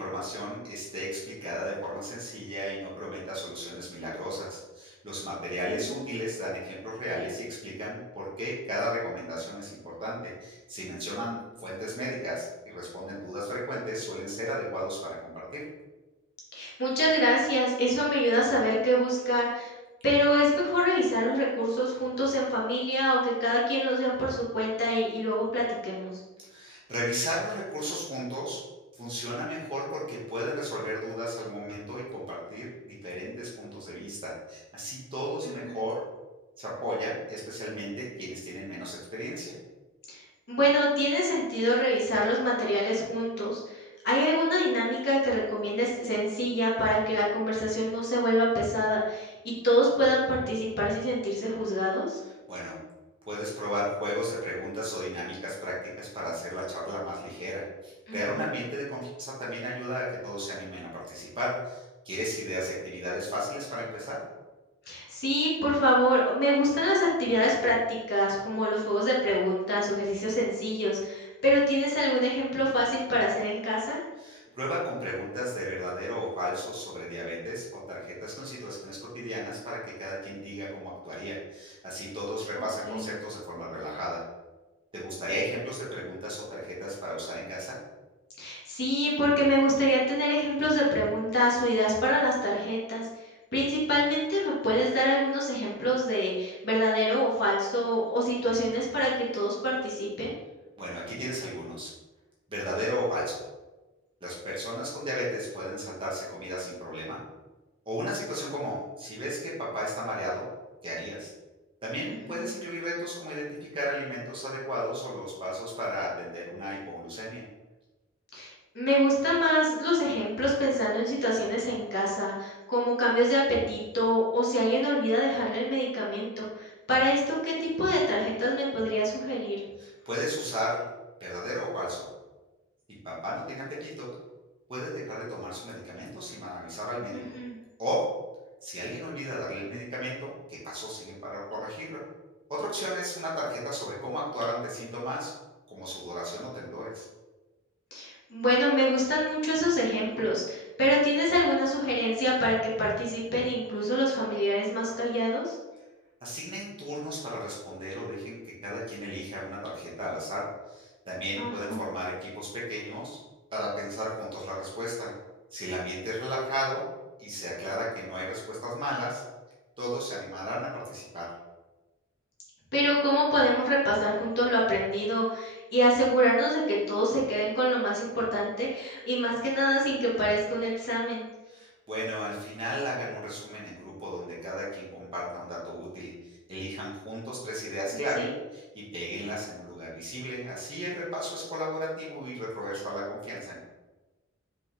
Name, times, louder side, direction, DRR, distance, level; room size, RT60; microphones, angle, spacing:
voice 1, 0.0-15.6 26.5-28.6 28.9-36.0 36.6-39.6 52.5-52.8 53.3-64.2 74.2-84.2 84.9-87.8 100.8-101.9 102.5-103.4 104.2-107.2 107.9-110.5 110.8-111.3 111.8-117.4 129.8-130.9 131.2-132.1 132.9-134.1 134.7-137.2 137.8-138.1 138.6-142.0 142.5-145.3 145.7-147.1 156.2-163.2 163.5-165.1 165.5-166.9 167.2-169.2 169.8-171.3 181.5-193.6, equal, 25° right, -5 dB, 1.7 m, -34 dB
voice 2, 16.5-19.7 20.0-26.1 35.4-35.8 40.1-49.3 49.6-52.2 58.1-58.5 64.9-74.0 82.9-83.0 88.4-93.1 93.5-100.3 112.3-112.4 118.3-129.6 137.1-137.6 147.9-155.6 161.4-161.8 172.7-181.2 188.2-188.3, equal, 55° left, -5 dB, 1.9 m, -26 dB
5.4 x 5.1 x 3.5 m, 1.1 s
head